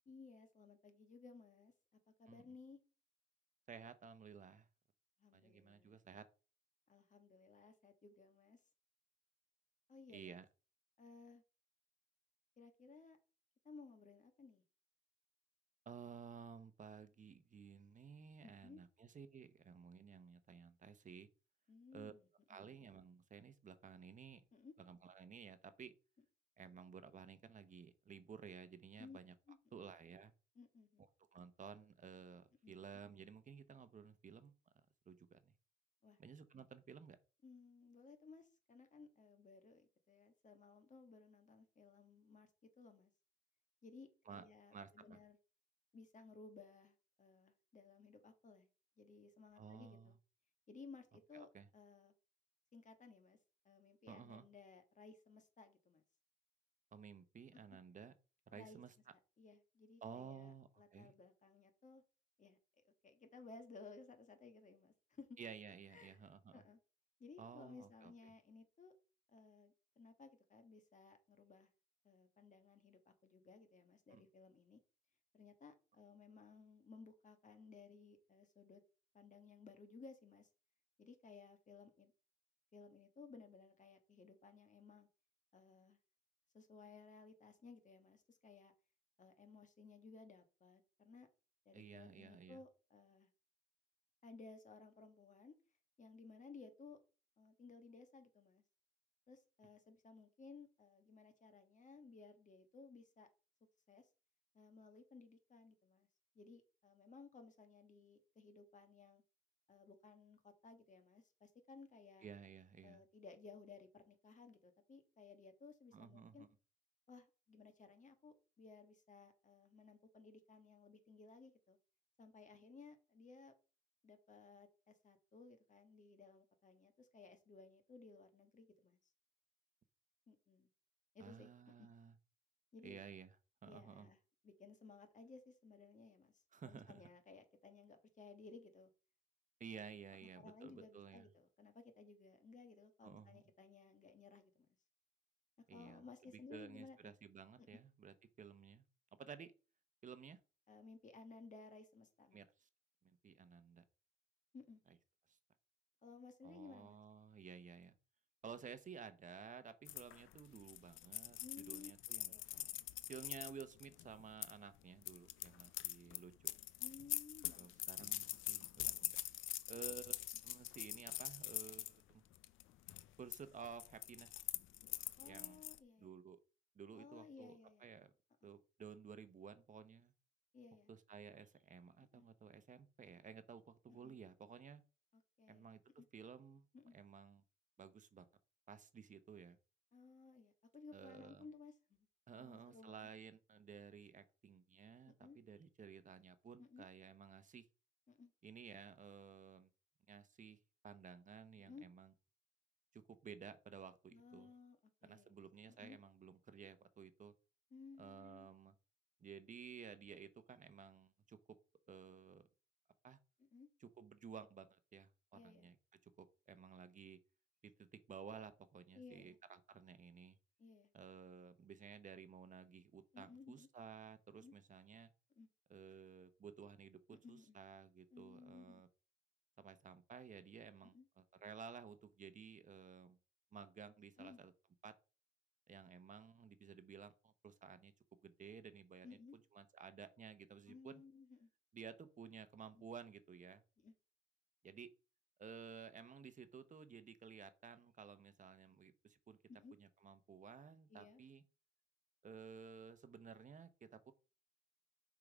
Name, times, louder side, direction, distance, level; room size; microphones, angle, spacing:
voice 1, 0.0-1.7 2.2-2.8 5.2-6.0 6.9-8.6 9.9-10.3 11.0-11.4 12.6-13.2 13.6-14.6 18.4-18.8 21.7-22.6 24.5-24.8 29.0-29.2 29.5-29.7 30.5-31.0 32.6-32.7 36.0-36.2 37.4-42.5 42.8-43.1 43.8-45.4 45.9-48.7 49.0-50.1 50.7-52.1 52.7-53.4 53.6-56.0 57.5-57.8 58.5-58.8 59.4-62.0 62.4-62.6 63.0-65.4 65.9-66.2 66.5-66.8 67.2-68.9 69.3-71.7 72.0-74.8 75.3-78.8 79.1-80.5 81.0-82.1 82.7-85.1 85.5-86.0 86.5-88.7 89.2-91.3 91.6-93.3 94.2-95.6 96.0-97.0 97.4-98.6 99.3-103.3 103.9-104.1 104.5-106.1 106.3-109.2 109.7-112.3 112.8-116.5 117.1-121.8 122.2-123.5 124.0-129.0 130.3-130.7 131.1-131.5 131.8-131.9 132.7-133.0 133.6-138.9 140.2-144.7 145.7-147.1 147.6-147.8 150.7-152.4 154.5-154.8 156.0-157.0 161.4-161.9 162.3-162.4 166.8-167.7 175.2-176.1 176.9-177.9 180.5-180.9 182.1-182.3 183.9-184.1 185.1-185.6 186.0-186.1 186.7-187.0 189.9-192.1 192.4-193.1 195.0-195.4 196.6-196.8 198.1-198.3 201.6-201.9 204.1-205.4 205.7-206.0 207.7-208.5 213.4-213.7 215.3-215.7 218.9-219.4 220.6-220.9 223.1-223.7 224.3-224.5 225.3-225.5 227.1-227.6 228.1-228.8 230.8-231.1 234.2-234.4 239.0-239.4 240.7-241.5 242.7-242.8 243.8-243.9 249.5-249.8 250.9-251.2, left 4 dB, 40° left, 1.5 m, -59 dB
voice 2, 3.7-4.7 5.3-6.3 10.1-10.5 15.9-21.3 21.9-22.1 22.5-24.4 24.8-25.9 26.6-29.3 29.7-30.3 31.3-34.5 35.1-35.5 36.2-37.2 44.3-44.4 44.7-45.2 49.6-50.1 51.3-51.7 54.1-54.4 56.9-58.1 58.5-58.9 60.0-61.1 65.4-66.6 67.4-68.1 74.1-74.2 91.7-92.6 112.2-113.0 115.9-116.5 131.2-132.2 132.8-133.3 133.6-134.1 136.5-137.0 139.6-141.3 143.0-143.4 145.7-148.8 149.2-149.5 150.0-150.4 152.3-152.7 153.0-153.8 155.3-155.4 156.4-157.9 158.4-162.3 163.1-166.5 167.5-169.1 169.7-172.2 173.2-174.4 175.2-175.6 176.0-176.4 176.7-177.5 177.8-178.1 178.4-180.1 180.9-184.8 185.5-185.8 186.1-186.6 186.9-187.4 187.8-188.3 188.7-189.6 190.9-191.5 192.3-197.7 198.4-199.7 200.1-200.6 200.8-202.1 202.9-204.5 205.0-207.3 208.0-208.7 209.2-211.4 211.9-212.5 213.0-213.2 213.8-215.8 216.0-217.2 217.6-220.4 220.9-225.1 225.7-228.9 229.6-233.2 233.5-234.5 234.8-234.9 235.7-237.9 238.2-239.1 239.5-241.0 241.7-243.6 244.6-244.9 245.4-249.4 249.8-251.4 252.2-254.1, right 6 dB, 40° right, 0.9 m, -55 dB
sound 1, 159.9-164.5 165.0-171.9 172.4-172.6 172.9-173.4 173.6-175.8, left 15 dB, 80° left, 0.4 m, -44 dB
6.5 x 3.8 x 5.0 m
cardioid pair, 90°, 20 cm